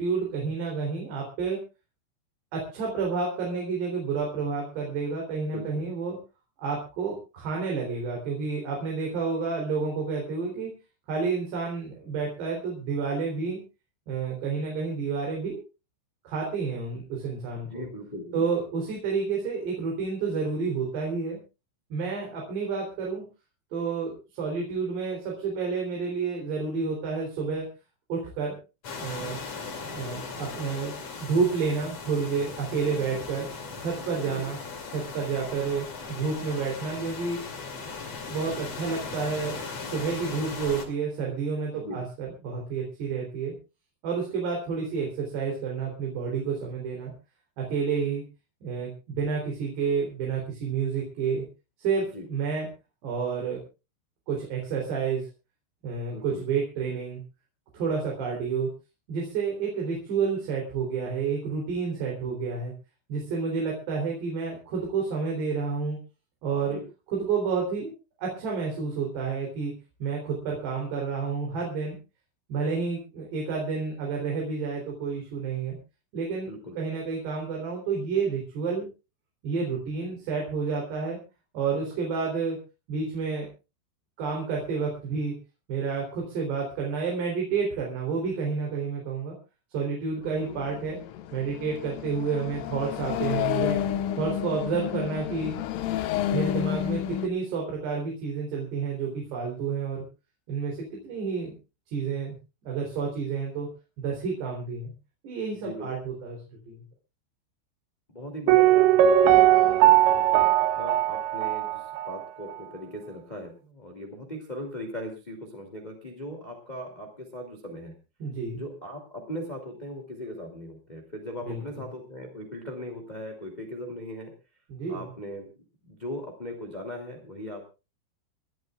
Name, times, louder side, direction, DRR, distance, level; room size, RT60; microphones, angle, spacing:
voice 1, 0.0-1.6 2.5-6.2 6.6-10.7 11.1-13.6 14.1-15.6 16.3-17.9 18.3-21.4 21.9-23.2 23.7-27.7 28.1-28.6 29.0-29.4 29.9-33.5 33.8-34.6 34.9-37.4 38.3-43.6 44.0-47.1 47.6-48.2 48.6-51.4 51.8-52.7 53.0-53.6 54.3-55.3 55.8-57.2 57.7-58.7 59.1-62.7 63.1-66.0 66.4-66.8 67.1-67.9 68.2-69.7 70.0-72.0 72.5-75.8 76.1-76.5 76.8-78.9 79.4-81.2 81.5-82.6 82.9-83.5 84.2-85.3 85.7-89.4 89.7-91.0 91.3-93.8 94.2-95.6 96.3-100.0 100.5-100.8 101.0-101.5 101.9-102.3 102.6-103.7 104.0-104.9 105.2-106.4 106.7-106.8 118.2-118.6 121.4-121.9 124.7-125.1, right 5 dB, 60° right, -1 dB, 5.4 m, -30 dB
voice 2, 5.5-5.9 17.5-18.4 32.9-33.2 34.2-34.5 41.7-42.0 52.1-52.3 56.1-56.4 66.6-66.8 76.4-76.7 105.5-105.9 108.1-110.5 110.7-117.9 118.5-124.3 124.9-125.5 125.8-127.6, equal, 15° left, 1 dB, 1.7 m, -39 dB
sound 1, 28.8-40.9, left 4 dB, 40° left, 3.1 m, -38 dB
sound 2, 90.2-97.3, left 11 dB, 90° left, 3.7 m, -30 dB
Piano, 108.5-112.3 112.5-112.6, right 12 dB, 75° right, 3.0 m, -19 dB
29.0 x 12.0 x 2.4 m, 0.30 s
omnidirectional pair, 5.6 m